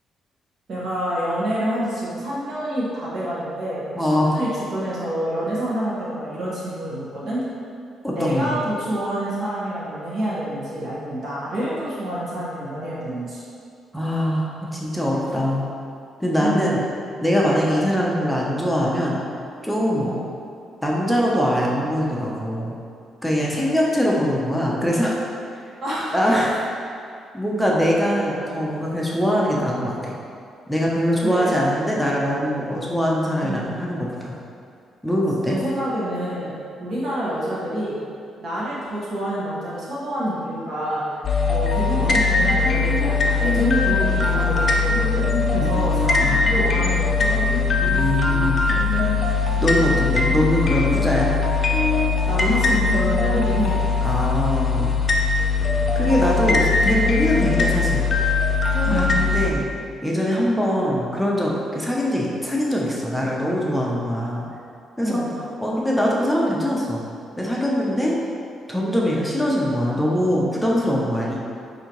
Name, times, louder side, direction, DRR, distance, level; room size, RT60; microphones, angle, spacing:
voice 1, 0.7-7.4 8.2-13.4 16.4-16.9 20.0-20.2 25.8-26.2 31.2-31.6 33.4-33.6 35.5-38.0 38.4-41.0 41.4-47.8 52.3-53.9 58.8-59.2 65.0-65.4, right 1 dB, 55° right, -8 dB, 1.2 m, -27 dB
voice 2, 3.9-4.3 8.0-8.6 13.9-15.7 16.2-16.8 17.2-19.2 19.6-20.1 20.8-22.8 23.2-25.1 26.1-26.6 27.3-30.2 30.7-34.4 35.0-35.6 45.6-46.4 47.8-48.6 49.6-51.3 54.0-55.0 55.9-58.1 58.9-59.6 60.0-64.5 65.0-65.2 65.6-67.0 67.4-68.1 68.7-71.4, equal, ahead, -4 dB, 0.6 m, -22 dB
sound 1, 41.2-59.5, left 4 dB, 45° left, 0.4 m, -20 dB
4.8 x 2.7 x 3.0 m, 2.4 s
cardioid pair, 90°, 0 cm